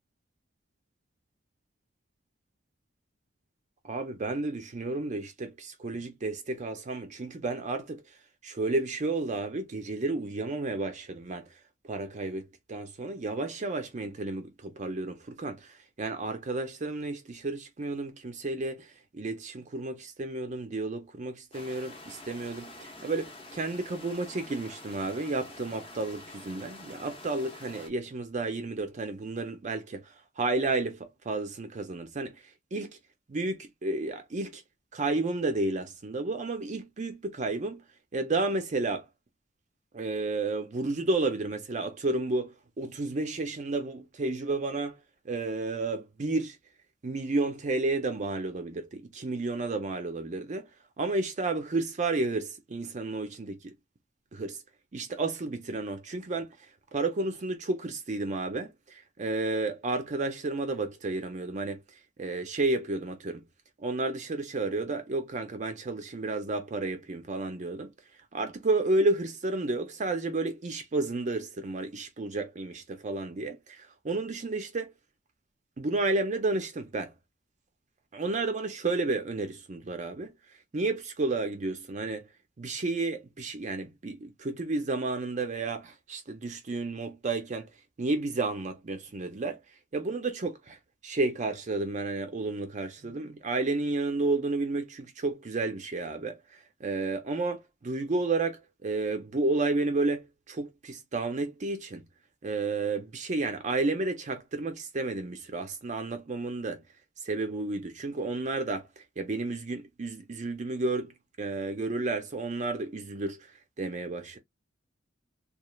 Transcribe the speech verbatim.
Abi ben de düşünüyorum da işte psikolojik destek alsam mı? Çünkü ben artık şöyle bir şey oldu abi. Geceleri uyuyamamaya başladım ben para kaybettikten sonra. Yavaş yavaş mentalimi toparlıyorum Furkan. Yani arkadaşlarımla hiç dışarı çıkmıyordum. Kimseyle iletişim kurmak istemiyordum. Diyalog kurmak istemiyorum, istemiyordum. Ya böyle kendi kabuğuma çekilmiştim abi. Yaptığım aptallık yüzünden. Ya aptallık hani yaşımız daha yirmi dört. Hani bunların belki hayli hayli fa- fazlasını kazanırız. Hani ilk büyük e, ya ilk kaybım da değil aslında bu ama bir ilk büyük bir kaybım. Ya daha mesela e, vurucu da olabilir. Mesela atıyorum bu otuz beş yaşında bu tecrübe bana e, bir milyon T L'ye de mal olabilirdi. iki milyona da mal olabilirdi. Ama işte abi hırs var ya hırs. İnsanın o içindeki hırs. İşte asıl bitiren o. Çünkü ben para konusunda çok hırslıydım abi. E, arkadaşlarıma da vakit ayıramıyordum. Hani e, şey yapıyordum atıyorum. Onlar dışarı çağırıyor da yok kanka ben çalışayım biraz daha para yapayım falan diyordum. Artık o öyle hırslarım da yok. Sadece böyle iş bazında hırslarım var. İş bulacak mıyım işte falan diye. Onun dışında işte bunu ailemle danıştım ben. Onlar da bana şöyle bir öneri sundular abi. Niye psikoloğa gidiyorsun? Hani bir şeyi bir şey yani bir kötü bir zamanında veya işte düştüğün moddayken niye bize anlatmıyorsun dediler. Ya bunu da çok şey karşıladım ben hani olumlu karşıladım. Ailenin yanında olduğunu bilmek çünkü çok güzel bir şey abi. Ee, ama duygu olarak e, bu olay beni böyle çok pis down ettiği için e, bir şey yani aileme de çaktırmak istemedim bir süre. Aslında anlatmamın da sebebi buydu. Çünkü onlar da ya benim üzgün üz- üzüldüğümü gör, e, görürlerse onlar da üzülür demeye başladı.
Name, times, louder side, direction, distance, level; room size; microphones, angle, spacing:
voice 1, 3.8-8.0 8.4-11.5 11.8-32.4 32.7-33.0 33.3-34.6 34.9-37.8 38.1-39.1 39.9-45.0 45.3-46.6 47.0-50.7 51.0-53.7 54.3-54.6 54.9-56.6 56.9-61.8 62.2-63.4 63.8-67.9 68.3-74.9 75.8-77.1 78.1-80.3 80.7-82.3 82.6-87.7 88.0-89.6 89.9-90.8 91.0-102.0 102.4-106.8 107.2-111.1 111.4-114.4, right 2 dB, 40° right, 0.5 m, -31 dB
sound 1, 21.5-27.9, left 2 dB, 30° left, 0.8 m, -47 dB
3.1 x 2.4 x 2.2 m
head